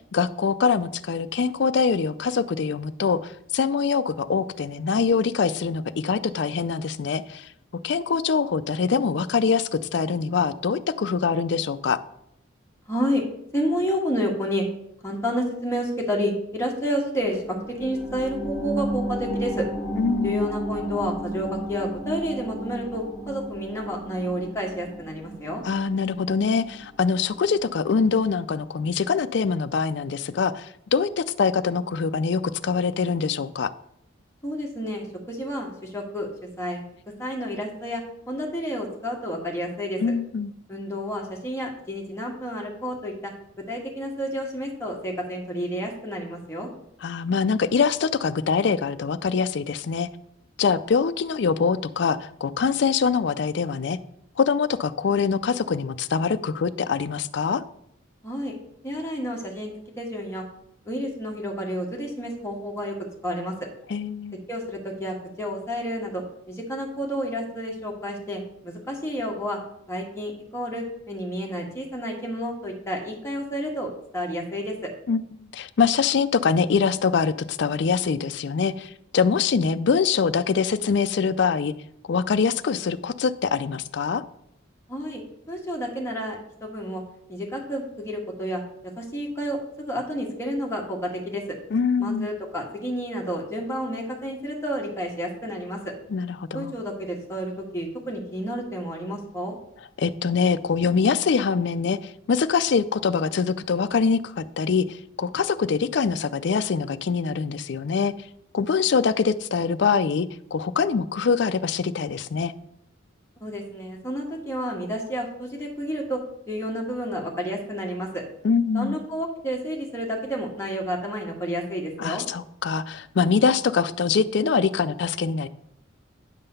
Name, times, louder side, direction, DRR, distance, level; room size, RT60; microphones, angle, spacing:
voice 1, 0.1-7.5 7.8-12.0 20.0-20.5 25.6-33.7 40.0-40.5 47.0-50.1 50.6-54.0 54.4-57.6 63.9-64.3 75.1-75.2 75.5-81.7 82.1-84.2 91.7-92.3 96.1-96.7 100.0-102.0 102.3-108.1 108.5-112.5 118.4-119.0 122.0-125.5, left 5 dB, 55° left, 14 dB, 0.4 m, -24 dB
voice 2, 12.9-13.2 13.5-14.6 15.0-19.7 20.2-25.6 34.4-36.3 36.6-36.8 37.2-40.0 40.7-43.3 43.7-46.7 58.2-58.6 58.8-60.4 60.8-62.9 63.2-63.5 64.5-69.6 69.9-74.9 84.9-85.2 85.5-87.0 87.3-88.6 89.0-91.4 92.0-95.9 96.5-99.6 113.4-116.2 116.5-118.2 118.7-122.3, equal, 15° left, -1 dB, 1.6 m, -30 dB
sound 1, 17.2-28.3 28.7-28.8, equal, 20° right, 2.7 m, -34 dB
9.7 x 3.8 x 6.7 m, 0.75 s
head